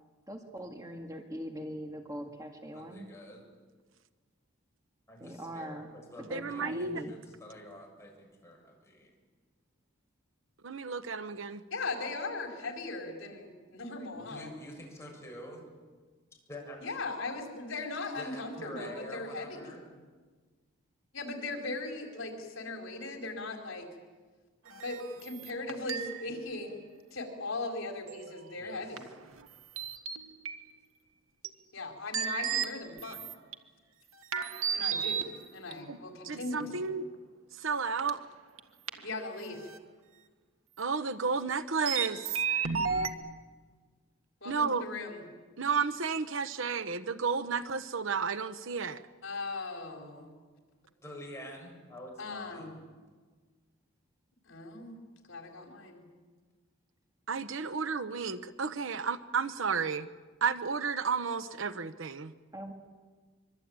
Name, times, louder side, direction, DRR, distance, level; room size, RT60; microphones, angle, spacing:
voice 1, 0.3-3.1 5.2-5.9 6.3-7.1 62.5-62.7, equal, 15° right, 3 dB, 1.9 m, -41 dB
voice 2, 2.7-3.4 5.1-9.1 14.1-15.6 16.5-17.0 18.2-19.8 28.6-28.8 42.2-42.4 51.0-52.8, left 1 dB, 15° left, 0 dB, 7.1 m, -47 dB
voice 3, 6.3-7.0 10.6-11.6 35.9-36.0 36.2-37.1 37.5-38.2 40.8-42.4 44.4-44.8 45.6-49.0 57.3-60.1 60.4-62.3, right 5 dB, 65° right, 12 dB, 1.0 m, -32 dB
voice 4, 11.7-14.5 16.8-20.0 21.1-23.9 24.8-29.1 31.7-33.3 34.7-36.9 38.9-39.7 44.4-45.2 49.2-50.3 52.2-52.8 54.4-55.0 55.3-56.1, left 2 dB, 65° left, 3 dB, 4.8 m, -39 dB
sound 1, 24.7-26.3 28.1-28.6 29.0-29.5 29.8-30.6 31.4-31.5 32.1-33.5 34.3-35.7 36.6-36.9 38.0-38.1 38.6-38.7 38.9-39.0 39.7-39.8 41.9-43.1, right 7 dB, 85° right, 1.8 m, -33 dB
25.0 x 24.0 x 8.9 m, 1.4 s
head